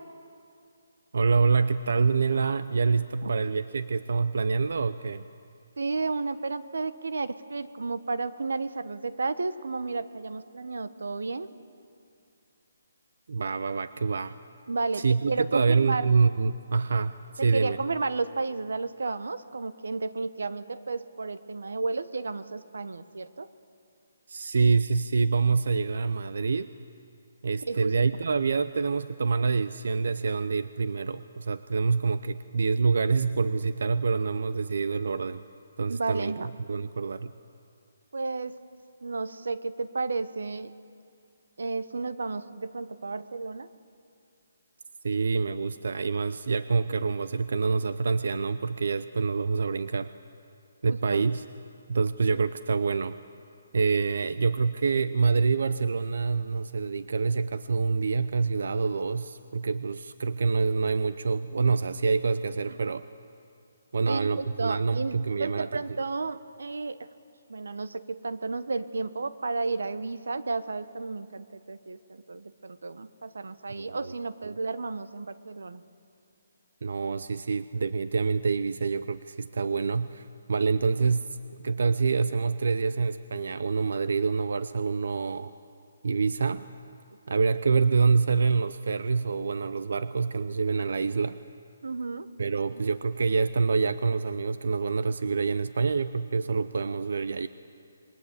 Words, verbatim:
Hola, hola, ¿qué tal, Daniela? ¿Ya lista para el viaje que estamos planeando o qué? Sí, de una, pero te quería escribir como para finalizar los detalles, como mirar que hayamos planeado todo bien. Va, va, va, que va. Vale, Sí, te creo que quiero todavía... confirmar, mm, mm, ajá, te sí, quería dime. confirmar los países a los que vamos, como que definitivamente, pues por el tema de vuelos llegamos a España, ¿cierto? Sí, sí, sí, vamos a llegar a Madrid. Sí, Este, de ahí justo. todavía tenemos que tomar la decisión de hacia dónde ir primero. O sea, tenemos como que diez lugares por visitar, pero no hemos decidido el orden. Entonces Vale, también creo que es bueno acordarlo. pues no sé qué te parece eh, si nos vamos de pronto para Barcelona. Sí, me gusta. Y más ya como que rumbo acercándonos a Francia, ¿no? Porque ya después nos vamos a brincar de Justo. país. Entonces, pues yo creo que está bueno. Eh, yo creo que Madrid y Barcelona, no sé, dedicarles si acaso un día a cada ciudad o dos, porque pues creo que no, es- no hay mucho, bueno, o sea, sí hay cosas que hacer, pero bueno, en Sí, lo personal justo. no mucho que Y me pues llame la de atención. pronto, eh, bueno, no sé qué tanto nos dé el tiempo para ir a Ibiza. Ya sabes que a mí me encanta ir de fiesta, entonces de pronto pasarnos ahí. O si no, pues le armamos en Barcelona. No, sí, sí, definitivamente Ibiza yo creo que sí está bueno. Vale, entonces, ¿qué tal si hacemos tres días en España? Uno Madrid, uno Barça, uno Ibiza. Habría que ver de dónde salen los ferries o bueno, los barcos que nos lleven a la isla. Ujú. Pero pues yo creo que ya estando allá con los amigos que nos van a recibir allá en España, yo creo que eso lo podemos ver ya allá.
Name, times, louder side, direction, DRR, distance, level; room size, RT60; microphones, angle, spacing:
voice 1, 1.1-5.2 13.3-14.3 14.9-17.8 24.3-26.7 27.4-35.4 35.8-36.3 36.7-37.3 45.0-50.1 50.8-51.4 51.9-53.1 53.7-63.1 63.9-65.7 73.8-74.1 74.4-74.5 76.8-85.5 86.0-86.6 87.3-91.4 92.4-97.5, right 4 dB, 55° right, 14 dB, 0.6 m, -26 dB
voice 2, 5.8-11.5 14.7-16.1 17.4-23.5 27.6-27.9 35.9-36.5 38.1-38.6 39.0-40.7 41.6-43.7 50.9-51.2 62.8-62.9 64.1-67.1 67.5-75.8 87.1-87.4 91.8-92.3 92.7-92.8, right 3 dB, 85° right, 13 dB, 1.2 m, -32 dB
27.5 x 21.5 x 8.2 m, 2.4 s
hypercardioid pair, 180°, 0 cm